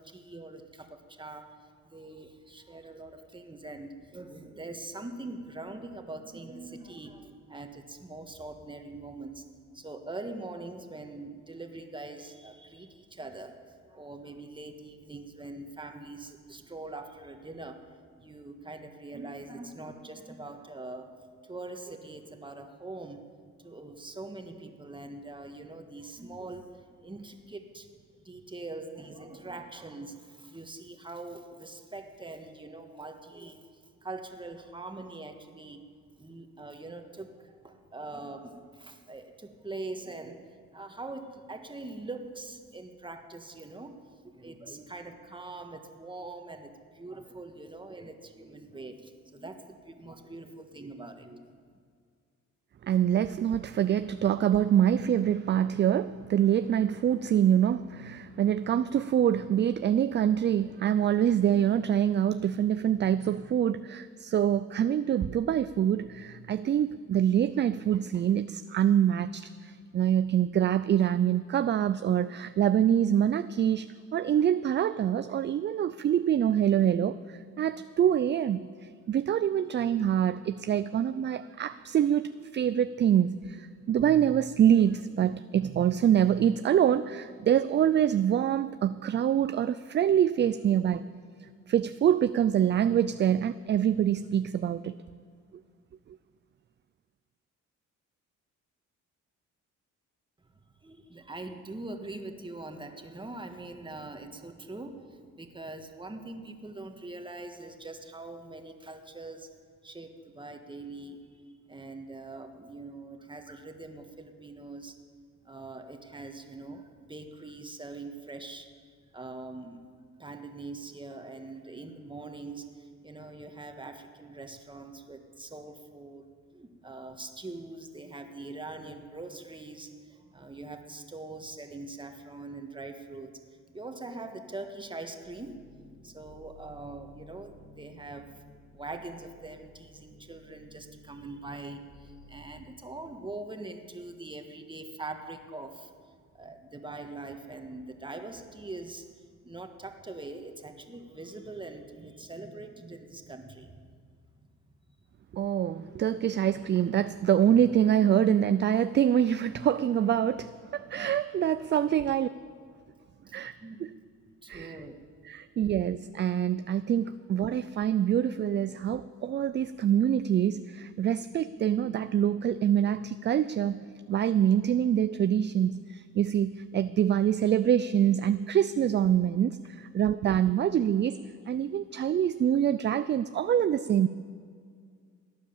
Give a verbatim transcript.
tea or a cup of cha. They share a lot of things, and there's something grounding about seeing the city at its most ordinary moments. So, early mornings when delivery guys uh, greet each other, or maybe late evenings when families stroll after a dinner, you kind of realize it's not just about a tourist city, it's about a home to so many people. And uh, you know, these small, intricate details, these interactions, you see how respect and you know multicultural harmony actually uh, you know took um, uh, took place, and uh, how it actually looks in practice. You know, it's kind of calm, it's warm, and it's beautiful. You know, in its human way. So that's the be- most beautiful thing about it. And let's not forget to talk about my favorite part here, the late night food scene, you know. When it comes to food, be it any country, I'm always there, you know, trying out different different types of food. So coming to Dubai food, I think the late night food scene, it's unmatched. You know, you can grab Iranian kebabs or Lebanese manakish or Indian paratas or even a Filipino hello hello at two a m without even trying hard. It's like one of my absolute favorite things. Dubai never sleeps, but it also never eats alone. There's always warmth, a crowd, or a friendly face nearby, which food becomes a language there and everybody speaks about it. I do agree with you on that, you know. I mean, uh, it's so true because one thing people don't realize is just how many cultures shape Dubai daily. And, uh, you know, it has a rhythm of Filipinos, uh, it has, you know, bakeries serving fresh um, pandanisia, and in the mornings, you know, you have African restaurants with soul food, uh, stews, they have the Iranian groceries, uh, you have the stores selling saffron and dry fruits. You also have the Turkish ice cream. So, uh, you know, they have wagons of them teasing children just to come and buy. And it's all woven into the everyday fabric of uh, Dubai life. And the diversity is not tucked away, it's actually visible and it's celebrated in this country. Oh, Turkish ice cream. That's the only thing I heard in the entire thing when you were talking about. That's something I. True. Yes, and I think what I find beautiful is how all these communities respect, you know, that local Emirati culture while maintaining their traditions. You see, like Diwali celebrations and Christmas ornaments, Ramadan majlis, and even Chinese New Year dragons, all in the same.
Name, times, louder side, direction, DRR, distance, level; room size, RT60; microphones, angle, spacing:
voice 1, 0.0-9.5 9.7-23.3 23.6-27.9 28.2-35.8 36.2-51.4 100.5-109.6 109.8-115.0 115.4-118.7 119.1-119.9 120.2-138.5 138.7-154.0 154.4-154.5 160.9-161.1 161.9-162.1 163.3-163.9 164.4-165.1, right 2 dB, 15° right, 5 dB, 1.5 m, -43 dB
voice 2, 52.8-78.7 79.1-91.0 91.4-95.0 155.3-162.3 163.3-163.5 164.5-164.8 165.2-173.8 174.1-181.2 181.5-184.1, right 10 dB, 40° right, 13 dB, 0.4 m, -25 dB
sound 1, 135.2-142.6, left 1 dB, 25° left, 3.4 m, -55 dB
17.0 x 10.0 x 7.2 m, 2.1 s
cardioid pair, 90°, 30 cm